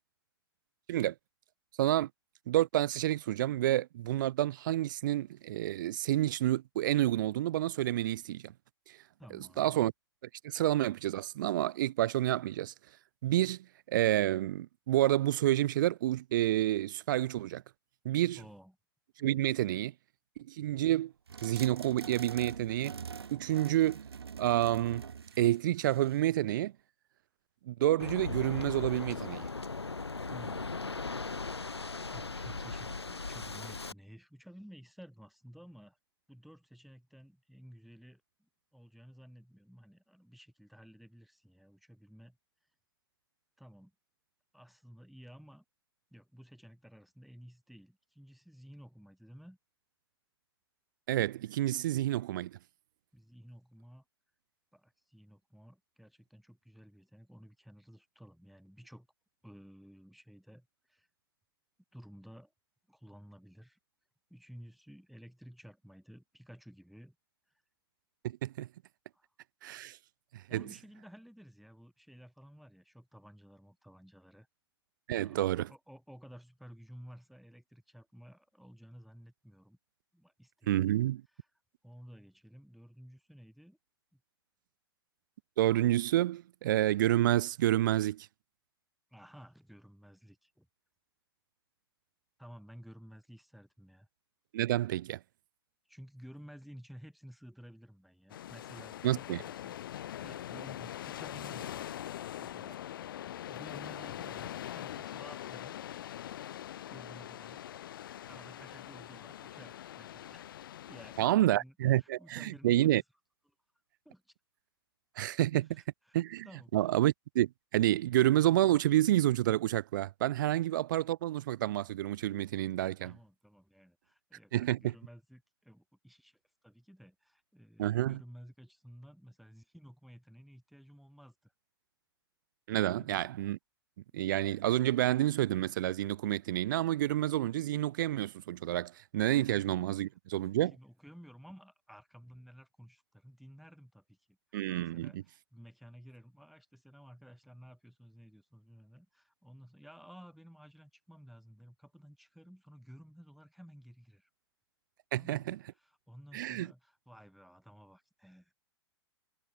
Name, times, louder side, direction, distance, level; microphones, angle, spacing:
voice 1, 1.8-2.1 2.5-8.5 9.3-9.9 10.4-12.7 13.2-13.6 13.9-17.6 18.0-18.4 19.2-19.9 20.5-21.1 21.4-23.0 23.3-24.0 24.4-25.0 25.4-26.7 27.6-29.5 51.1-52.6 68.2-68.7 69.6-70.0 70.5-70.6 75.1-75.7 80.7-81.2 85.6-88.3 94.5-95.2 99.0-99.4 111.2-113.0 115.2-115.8 116.1-116.5 116.7-123.1 124.5-124.9 127.8-128.2 132.7-133.6 134.1-140.7 144.5-145.2 155.1-155.6 156.3-156.7, right 14 dB, 50° right, 0.4 m, -29 dB
voice 2, 9.2-9.8 18.4-18.7 30.3-30.8 32.1-36.0 36.3-42.4 43.6-43.9 44.5-45.6 46.1-49.6 53.1-54.0 54.7-59.1 59.4-61.1 61.9-62.5 62.9-63.8 64.3-67.2 69.1-69.3 70.5-74.5 75.1-79.8 80.1-81.1 81.8-83.8 84.1-84.2 89.1-90.7 92.4-94.1 95.9-102.8 103.4-105.7 106.9-107.6 108.3-110.5 110.9-112.9 114.0-114.3 115.7-116.2 116.4-116.9 123.0-131.5 132.9-133.3 139.4-139.6 140.6-154.3 155.1-158.5, equal, ahead, 3.0 m, -54 dB
sound 1, 21.3-26.3, right 6 dB, 70° right, 2.9 m, -45 dB
Waves surf, 28.0-33.9, left 3 dB, 85° left, 1.0 m, -38 dB
sound 2, 98.3-111.3, left 11 dB, 55° left, 1.7 m, -43 dB
figure-of-eight pair, 105°, 13 cm